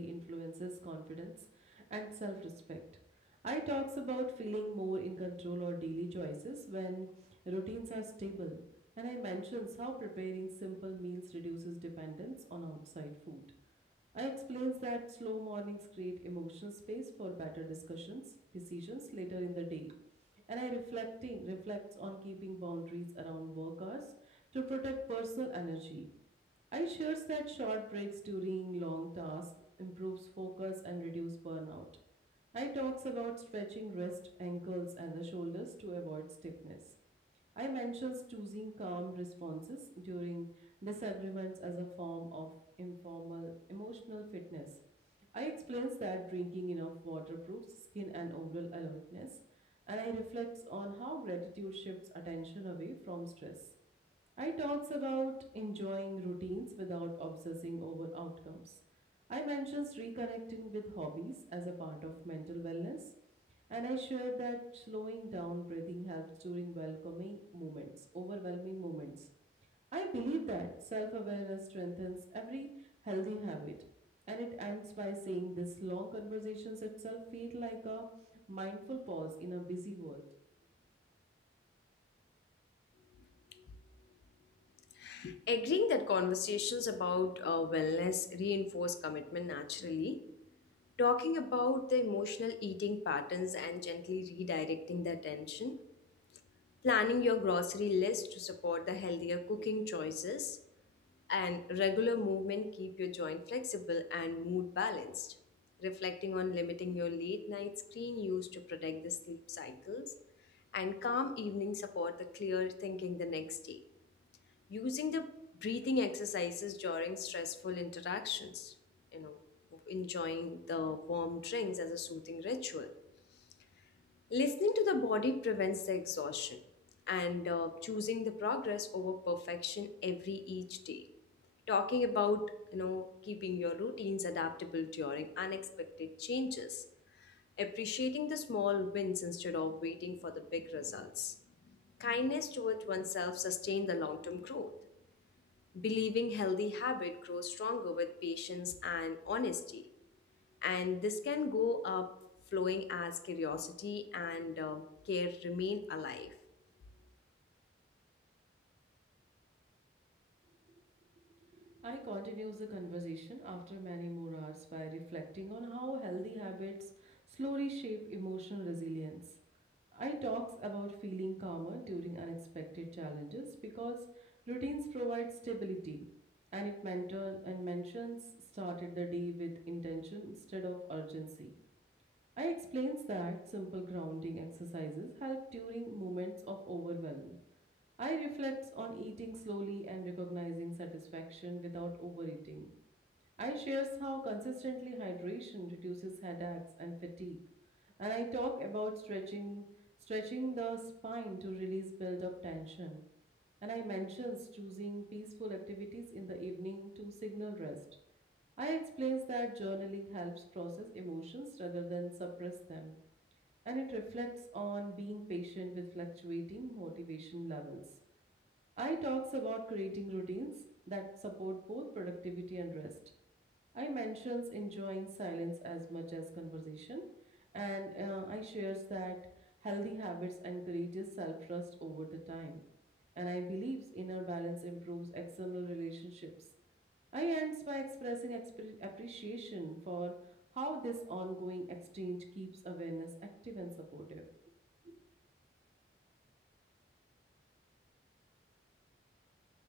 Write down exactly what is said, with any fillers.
influences confidence and self respect. I talks about feeling more in control of daily choices when routines are stable, and I mentions how preparing simple meals reduces dependence on outside food. I explains that slow mornings create emotional space for better discussions, decisions later in the day. And I reflecting reflects on keeping boundaries around work hours to protect personal energy. I shares that short breaks during long tasks improves focus and reduce burnout. I talks about stretching wrist, ankles and the shoulders to avoid stiffness. I mentions choosing calm responses during disagreements as a form of informal emotional fitness. I explains that drinking enough water improves skin and overall alertness, and I reflects on how gratitude shifts attention away from stress. I talks about enjoying routines without obsessing over outcomes. I mentions reconnecting with hobbies as a part of mental wellness, and I share that slowing down breathing helps during welcoming moments, overwhelming moments. I believe that self awareness strengthens every healthy habit, and it ends by saying this long conversations itself feel like a mindful pause in a busy world. Agreeing that conversations about uh, wellness reinforce commitment naturally, talking about the emotional eating patterns and gently redirecting the attention, planning your grocery list to support the healthier cooking choices, and regular movement keep your joint flexible and mood balanced. Reflecting on limiting your late night screen use to protect the sleep cycles, and calm evenings support the clear thinking the next day. Using the breathing exercises during stressful interactions, you know, enjoying the warm drinks as a soothing ritual. Listening to the body prevents the exhaustion, and uh, choosing the progress over perfection every each day. Talking about, you know, keeping your routines adaptable during unexpected changes. Appreciating the small wins instead of waiting for the big results. Kindness towards oneself sustain the long-term growth. Believing healthy habit grows stronger with patience and honesty, and this can go up flowing as curiosity and uh, care remain alive. I continue the conversation after many more hours by reflecting on how healthy habits slowly shape emotional resilience. I talks about feeling calmer during unexpected challenges because routines provide stability, and it mentor and mentions started the day with intention instead of urgency. I explains that simple grounding exercises help during moments of overwhelm. I reflects on eating slowly and recognizing satisfaction without overeating. I shares how consistently hydration reduces headaches and fatigue. And I talk about stretching stretching the spine to release build up tension. And I mentions choosing peaceful activities in the evening to signal rest. I explains that journaling helps process emotions rather than suppress them, and it reflects on being patient with fluctuating motivation levels. I talks about creating routines that support both productivity and rest. I mentions enjoying silence as much as conversation, and uh, I shares that healthy habits encourages self-trust over the time. And I believes inner balance improves external relationships. I ends by expressing exp- appreciation for how this ongoing exchange keeps awareness active and supportive.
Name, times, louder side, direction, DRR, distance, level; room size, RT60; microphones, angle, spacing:
voice 1, 0.0-1.3 1.6-2.8 3.4-7.1 7.5-8.6 9.0-13.4 14.1-18.2 18.7-19.9 20.5-24.0 24.3-26.0 26.7-29.4 29.8-31.9 32.5-36.8 37.6-39.8 40.0-40.5 40.8-42.5 42.8-44.7 45.3-47.6 47.9-49.3 49.9-53.5 54.4-58.7 59.3-63.0 63.7-69.1 69.9-72.7 73.0-73.7 74.3-78.1 78.5-80.2 161.8-169.2 169.9-176.0 176.5-178.2 178.5-181.5 182.4-187.4 188.0-192.7 193.4-197.4 198.0-199.6 200.1-203.0 203.6-207.8 208.6-213.0 213.7-217.8 218.8-220.5 220.9-222.9 223.7-227.0 227.5-229.2 229.6-232.6 233.2-236.3 237.1-240.1 240.5-244.2 244.8-245.0, right 1 dB, 35° right, 4 dB, 0.4 m, -41 dB
voice 2, 85.0-90.2 91.0-95.8 96.8-100.6 101.3-105.3 105.8-110.1 110.7-113.8 114.7-115.3 115.6-118.7 119.1-119.4 119.9-122.9 124.3-126.6 127.1-131.0 131.7-132.4 132.7-136.8 137.2-141.3 142.0-144.7 145.7-149.8 150.6-152.1 152.5-156.3, left 4 dB, 60° left, 10 dB, 0.3 m, -35 dB
3.3 x 2.9 x 3.4 m, 0.83 s
head